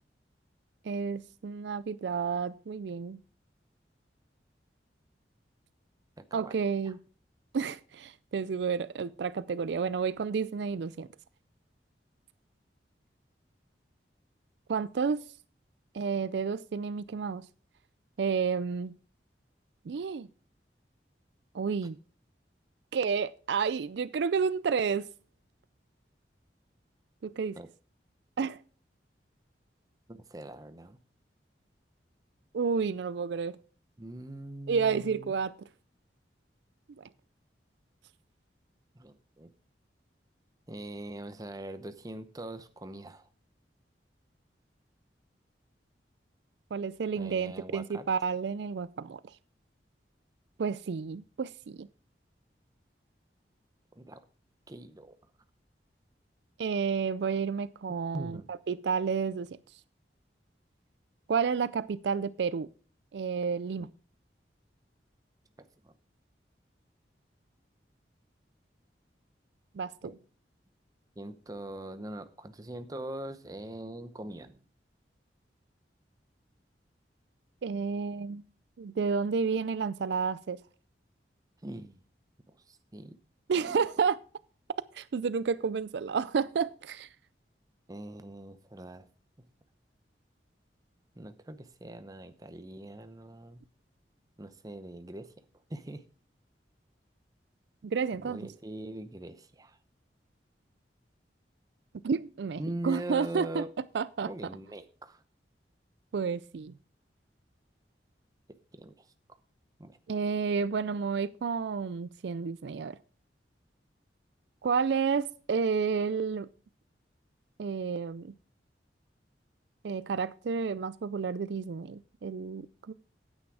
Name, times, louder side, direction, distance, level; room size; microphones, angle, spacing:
voice 1, 0.8-3.2 6.3-7.0 7.5-11.1 14.7-15.3 15.9-17.5 18.2-18.9 19.9-20.3 21.5-22.0 22.9-25.0 27.2-27.6 28.4-28.6 32.5-33.6 34.7-35.5 37.0-37.1 46.7-49.2 50.6-51.9 56.6-59.5 61.3-62.7 63.1-63.9 69.7-70.1 77.6-78.4 78.8-80.6 83.5-84.2 84.9-87.1 97.8-98.5 102.0-103.6 103.9-104.3 106.1-106.7 110.1-113.0 114.6-116.5 117.6-118.3 119.8-122.9, right 5 dB, 75° right, 0.4 m, -30 dB
voice 2, 6.2-6.6 6.8-7.0 27.5-27.7 30.1-31.0 34.0-35.3 38.9-39.5 40.7-43.3 47.2-48.0 54.0-54.2 54.7-55.1 58.1-58.5 65.6-65.9 70.0-70.1 71.2-74.6 81.6-82.0 82.5-83.2 83.6-83.9 87.9-89.1 91.1-93.6 94.4-95.3 95.7-96.0 98.2-99.8 102.6-103.7 104.3-105.2 108.7-109.1 109.8-110.0, right 1 dB, 20° right, 0.8 m, -42 dB
9.5 x 8.6 x 4.8 m
head